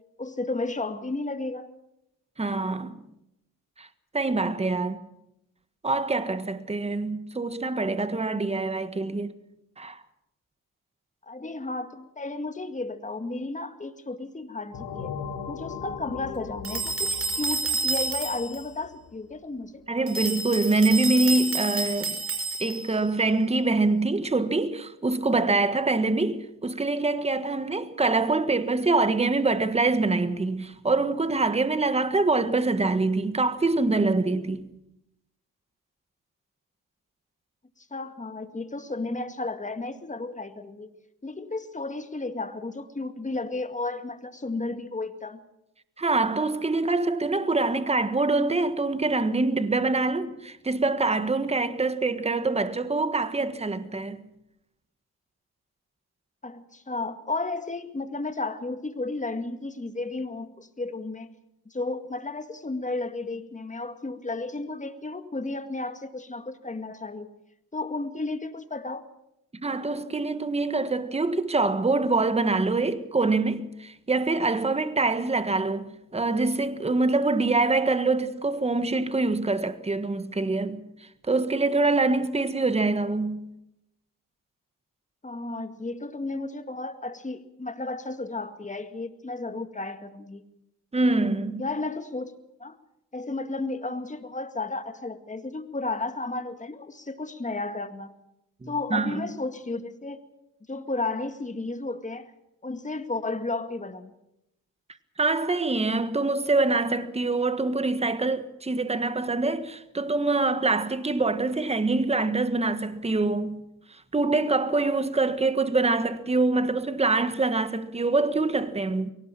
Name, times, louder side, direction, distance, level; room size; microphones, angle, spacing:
voice 1, 0.2-1.7 11.2-15.2 15.5-19.8 37.8-40.9 41.2-45.4 56.4-61.3 61.7-67.3 67.7-69.1 85.2-90.4 91.6-92.8 93.1-98.1 98.7-100.2 100.7-102.3 102.6-104.1, left 3 dB, 20° left, 2.1 m, -33 dB
voice 2, 2.4-3.0 3.8-3.9 4.1-5.0 5.8-9.3 9.8-10.0 19.9-22.2 22.6-34.7 46.0-54.2 69.5-83.4 90.9-91.6 98.6-99.3 105.2-113.6 113.9-119.1, right 3 dB, 15° right, 1.5 m, -25 dB
sound 1, 14.7-19.1, left 7 dB, 65° left, 3.9 m, -38 dB
sound 2, 16.6-18.6 20.1-22.9, right 3 dB, 35° right, 5.2 m, -29 dB
23.0 x 18.5 x 7.5 m
cardioid pair, 85°, 37 cm